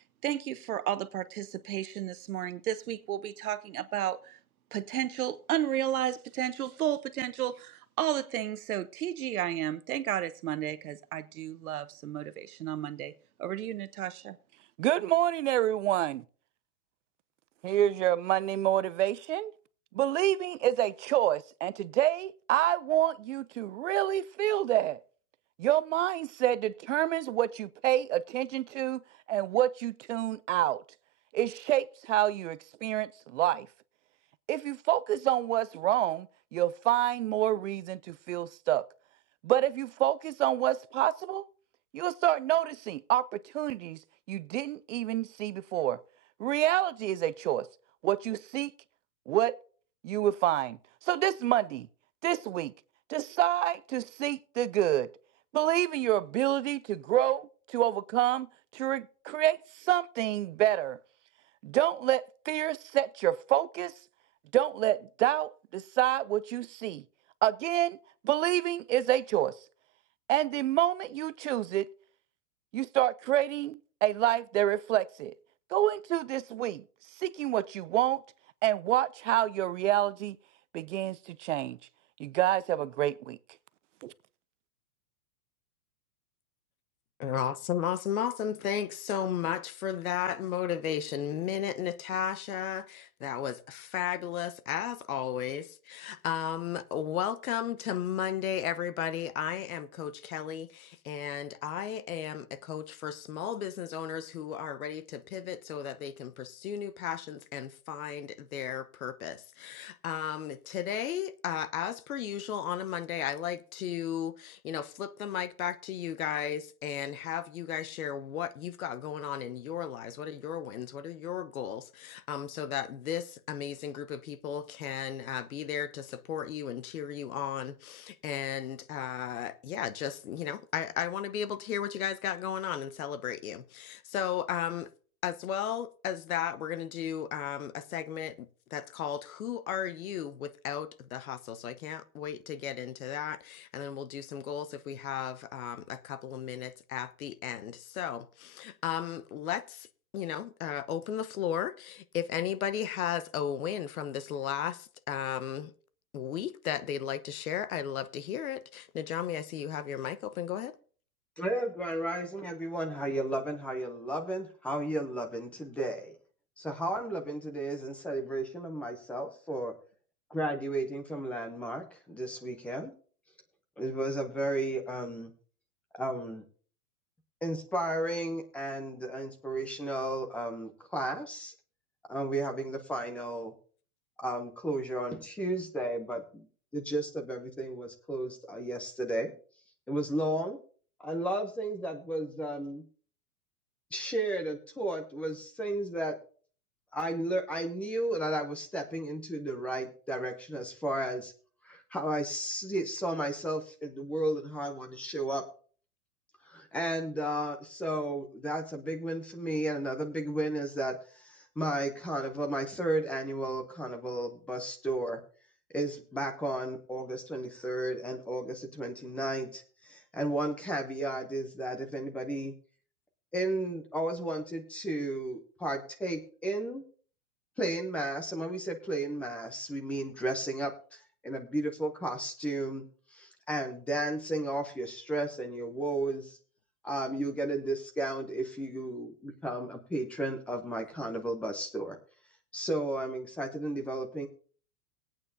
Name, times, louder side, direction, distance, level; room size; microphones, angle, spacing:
voice 1, 0.2-4.4 4.7-13.1 13.4-14.4, right 12 dB, 80° right, 1.0 m, -33 dB
voice 2, 14.8-16.2 17.6-19.5 19.9-25.0 25.6-29.0 29.3-30.8 31.3-33.7 34.5-36.3 36.5-38.8 39.4-41.5 41.9-44.0 44.3-46.0 46.4-47.7 48.0-48.7 49.3-49.5 50.0-50.8 51.0-51.9 52.2-52.7 53.1-55.1 55.5-58.5 58.7-59.6 59.8-61.0 61.6-63.9 64.5-67.0 67.4-68.0 68.2-69.5 70.3-71.9 72.7-75.3 75.7-76.8 77.2-78.2 78.6-80.4 80.7-81.8 82.2-83.4 84.0-84.1, right 13 dB, 55° right, 0.5 m, -28 dB
voice 3, 87.2-134.9 135.2-149.9 150.1-155.7 156.1-160.8, left 10 dB, 75° left, 1.0 m, -35 dB
voice 4, 161.4-166.2 166.6-169.7 170.3-172.9 173.8-175.3 175.9-176.4 177.4-181.5 182.1-183.5 184.2-186.5 186.7-189.3 189.9-190.6 191.0-192.8 193.9-196.2 196.9-201.3 201.6-205.4 206.4-215.2 215.7-222.5 223.3-226.8 227.6-232.8 233.1-236.4 236.8-242.0 242.5-244.3, right 1 dB, 5° left, 0.6 m, -34 dB
19.5 x 8.8 x 2.6 m
supercardioid pair, 165°, 43 cm